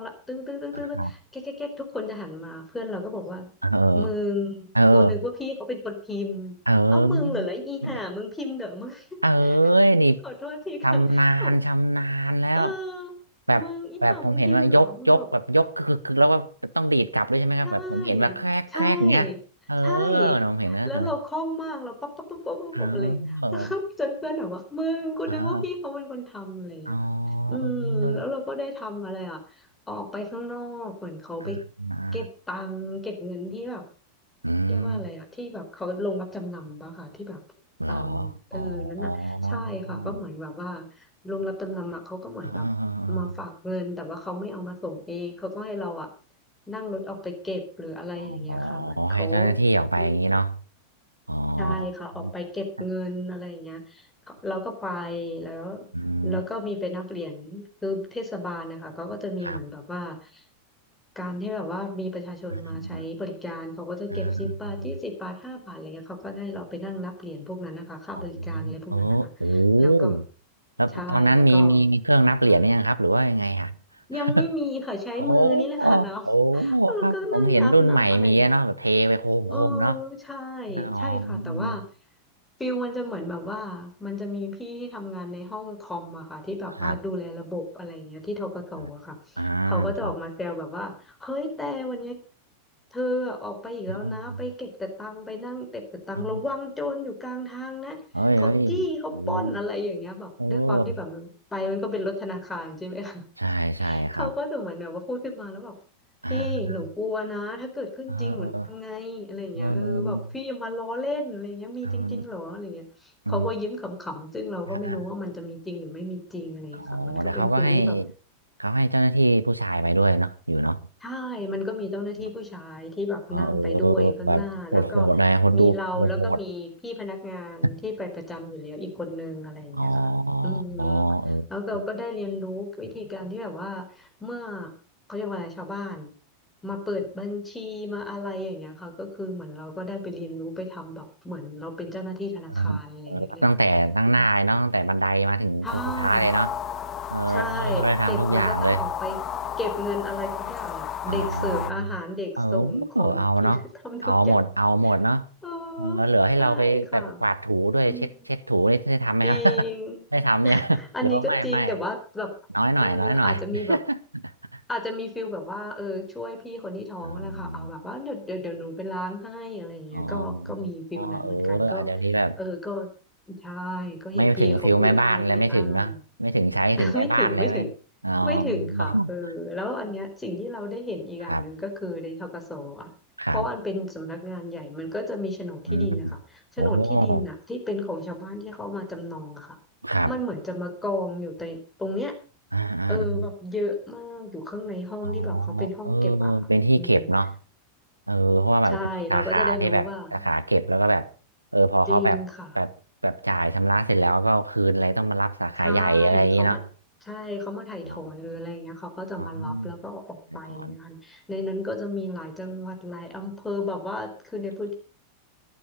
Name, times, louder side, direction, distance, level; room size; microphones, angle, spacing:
voice 1, 0.0-3.5 3.9-6.6 6.9-9.2 10.2-11.0 11.4-11.5 12.5-13.1 13.5-15.3 17.6-18.4 18.7-19.4 19.8-20.4 20.8-27.1 27.5-31.6 32.1-33.9 34.7-37.4 37.9-42.7 43.1-46.1 46.7-49.6 50.0-50.2 51.6-55.9 56.2-60.4 61.2-69.2 69.8-70.2 70.9-71.8 72.4-72.7 74.1-76.2 76.5-78.6 79.5-81.8 82.6-92.2 92.9-98.0 98.4-103.2 103.8-105.8 106.3-118.0 121.0-125.1 125.5-130.1 130.4-131.1 131.5-134.7 135.1-136.1 136.6-143.4 145.6-146.3 147.3-149.2 149.6-153.6 153.8-154.3 155.4-156.0 156.4-157.2 157.8-158.1 159.2-160.0 160.4-162.3 162.8-163.8 164.7-171.9 172.4-172.9 173.3-176.0 176.8-177.7 178.2-182.9 183.3-186.2 186.6-189.6 190.1-192.1 192.9-196.3 196.7-197.1 198.7-200.1 201.9-202.5 205.6-206.6 207.0-214.7, left 1 dB, 10° left, 4.4 m, -33 dB
voice 2, 3.6-4.1 4.7-5.2 6.7-7.5 7.8-8.0 9.2-10.2 10.8-12.7 13.5-13.7 14.0-19.3 19.7-21.1 22.7-23.7 25.3-25.6 26.9-28.2 31.4-32.2 34.4-35.0 37.8-40.2 42.5-43.3 48.2-50.6 51.3-51.9 52.2-52.3 55.9-56.4 59.4-59.6 62.5-63.1 64.1-64.5 64.8-64.9 68.5-70.2 70.8-73.7 74.2-74.5 75.2-80.0 80.7-81.8 86.8-87.0 88.8-88.9 89.4-90.1 93.9-94.2 96.3-96.4 98.1-98.9 99.1-99.6 100.4-100.9 103.4-104.3 106.2-106.7 108.1-108.7 109.6-110.3 111.8-112.2 113.3-113.5 114.7-115.0 116.8-118.1 118.6-120.8 123.3-126.4 129.7-131.5 131.7-131.8 142.6-142.8 143.1-146.5 147.1-148.8 151.1-151.9 152.4-153.6 154.0-155.3 155.8-159.6 160.1-161.7 162.5-163.4 163.7-164.0 164.5-164.6 167.0-167.7 169.9-170.7 171.0-172.4 174.1-175.9 176.2-177.7 178.0-179.3 181.3-181.5 183.2-183.5 185.7-186.1 186.6-187.2 189.8-190.1 192.5-193.3 195.0-197.4 198.1-198.8 199.1-201.1 201.5-202.2 202.6-202.7 203.0-206.6 207.8-208.0 209.2-209.7 210.3-210.8, right 2 dB, 85° right, 0.7 m, -23 dB
sound 1, 145.7-151.7, left 9 dB, 30° left, 0.8 m, -32 dB
14.5 x 11.5 x 5.4 m
figure-of-eight pair, 90°, 0 cm